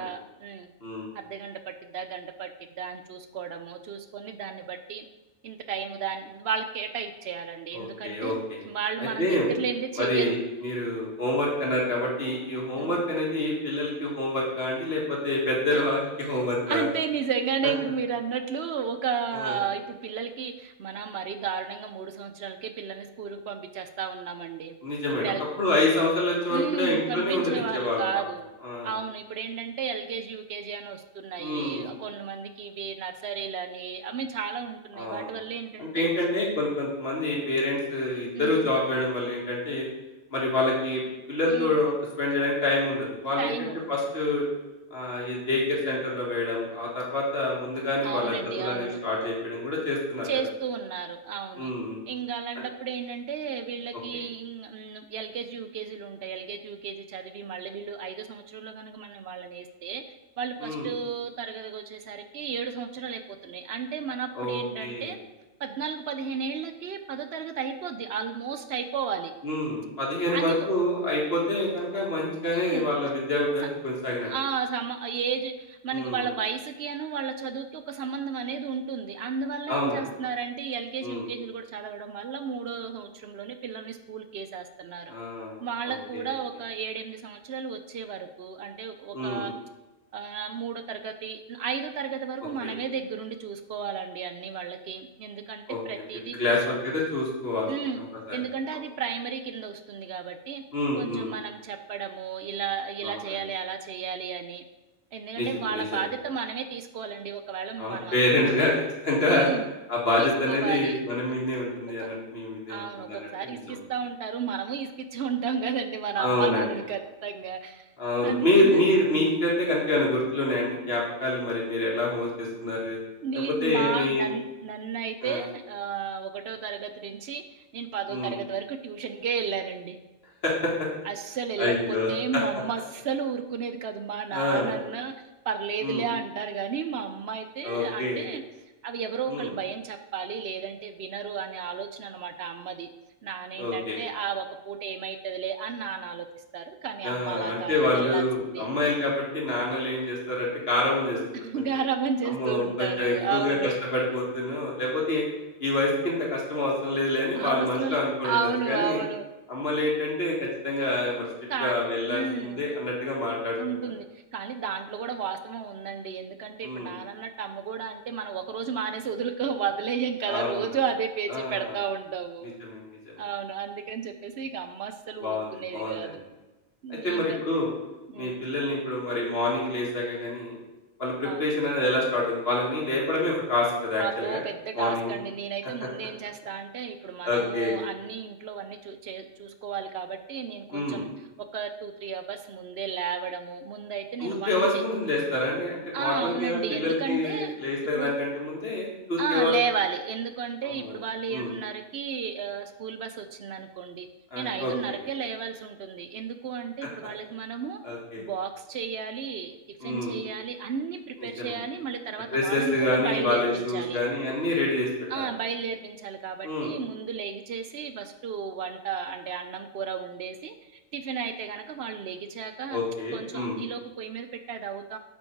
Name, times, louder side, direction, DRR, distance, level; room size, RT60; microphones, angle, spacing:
voice 1, 0.0-0.7 1.1-2.5 2.8-5.1 5.4-10.4 12.7-13.0 15.7-15.8 16.3-24.7 25.1-25.4 26.5-28.4 28.8-36.1 38.3-38.7 41.5-41.9 43.4-43.8 48.0-49.0 50.2-51.7 52.1-60.0 60.4-65.2 65.6-69.3 70.3-70.7 72.5-72.9 74.2-85.1 85.6-89.6 90.1-96.6 97.7-98.0 98.3-100.6 101.0-104.6 105.1-108.5 109.3-109.7 110.2-111.0 112.7-117.9 118.2-118.8 123.2-130.0 131.0-135.1 135.5-138.4 138.8-142.9 143.2-146.3 146.5-148.7 151.3-153.8 157.3-158.0 158.2-159.3 161.5-161.8 162.1-162.6 163.6-164.1 164.3-172.5 173.2-176.2 176.8-177.4 178.1-178.5 181.2-181.5 184.0-191.1 191.4-194.8 195.9-197.5 197.9-198.1 199.2-204.1 204.3-207.8 208.2-214.0 215.1-220.5 220.9-222.8 223.1-225.0, right 7 dB, 70° right, 9 dB, 0.8 m, -33 dB
voice 2, 7.7-8.3 9.0-9.5 10.0-10.4 10.6-16.8 19.3-19.5 24.8-28.2 28.6-28.9 31.4-31.9 35.0-35.3 35.8-39.9 40.3-41.0 41.3-43.5 43.9-44.5 44.9-50.3 51.6-52.0 60.6-60.9 64.3-65.1 69.4-74.3 75.9-76.2 79.7-80.1 81.0-81.2 85.1-86.3 89.1-89.5 92.6-92.7 95.7-96.0 96.4-98.4 100.7-101.3 103.0-103.2 105.4-106.0 107.8-108.7 109.0-109.5 109.9-113.8 116.2-116.7 118.0-123.0 123.6-124.3 125.2-125.4 128.1-128.3 130.4-130.9 131.6-132.4 134.3-134.7 135.8-136.0 137.6-138.2 139.3-139.5 143.6-144.0 147.0-151.2 151.6-151.7 152.3-155.2 155.6-158.4 158.7-159.0 159.5-161.3 161.6-163.8 166.6-166.9 170.3-170.7 171.3-171.7 172.6-173.2 175.2-176.0 176.9-177.7 178.2-180.6 181.0-184.4 184.7-185.1 187.2-187.7 190.7-191.0 194.2-199.5 201.3-201.5 204.3-205.0 207.8-208.2 209.8-210.1 211.2-211.6 212.3-214.9 215.1-215.2 216.4-216.7 222.7-223.6, left 1 dB, 60° left, -3 dB, 2.2 m, -27 dB
7.9 x 5.3 x 4.5 m, 1.1 s
omnidirectional pair, 1.2 m